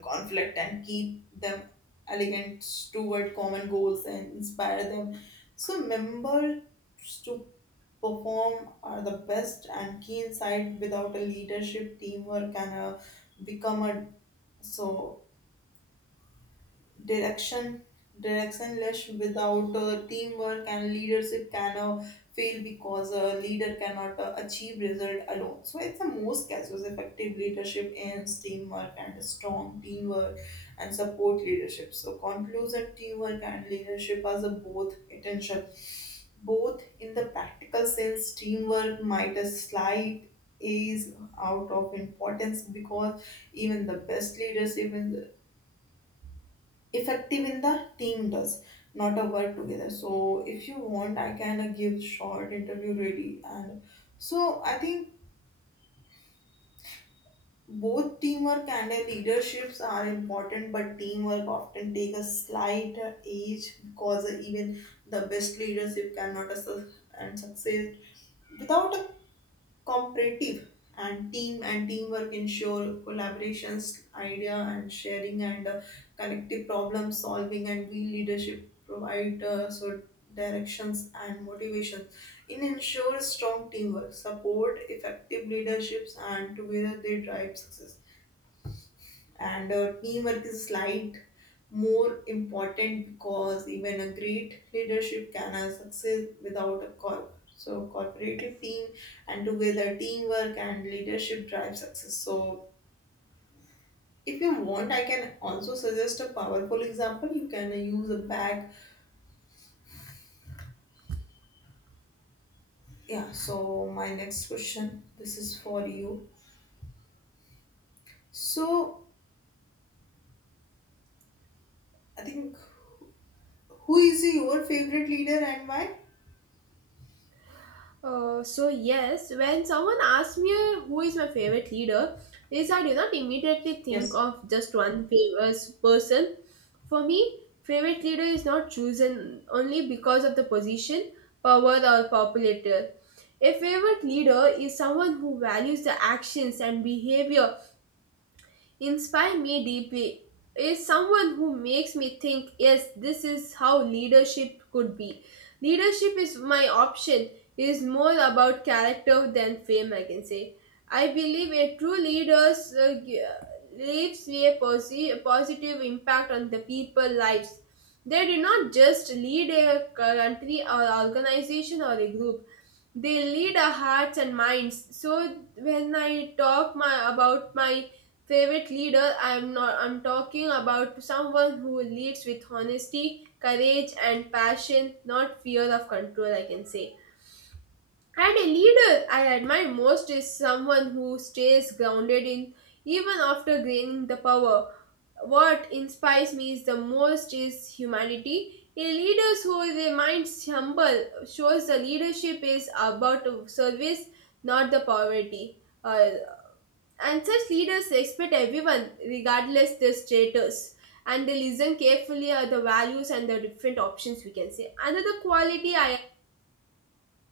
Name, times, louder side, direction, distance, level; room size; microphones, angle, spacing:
voice 1, 0.0-1.7 2.1-6.6 7.0-7.4 8.0-14.1 14.6-15.2 17.0-17.8 18.1-40.2 40.6-45.3 46.9-55.1 56.8-57.0 57.7-68.1 68.5-69.2 69.9-70.7 70.9-80.0 80.3-87.9 88.6-91.2 91.7-97.3 97.6-102.6 104.3-108.9 109.6-110.2 110.5-110.7 113.0-116.3 118.3-119.0 122.2-122.9 123.8-126.0 131.4-131.5 133.9-134.2, left 1 dB, 20° left, 0.5 m, -32 dB
voice 2, 127.5-132.1 132.5-136.3 136.9-137.3 137.7-141.1 141.4-142.9 143.4-147.5 148.8-150.1 150.6-157.3 157.6-160.5 160.9-167.5 168.1-172.4 172.9-177.8 178.3-183.1 183.4-186.9 187.3-187.5 188.1-192.5 192.9-194.6 195.2-198.4 198.8-204.0 204.4-205.5 205.8-206.4 207.0-210.7 211.1-216.0, right 6 dB, 80° right, 0.3 m, -25 dB
3.3 x 2.1 x 3.7 m
head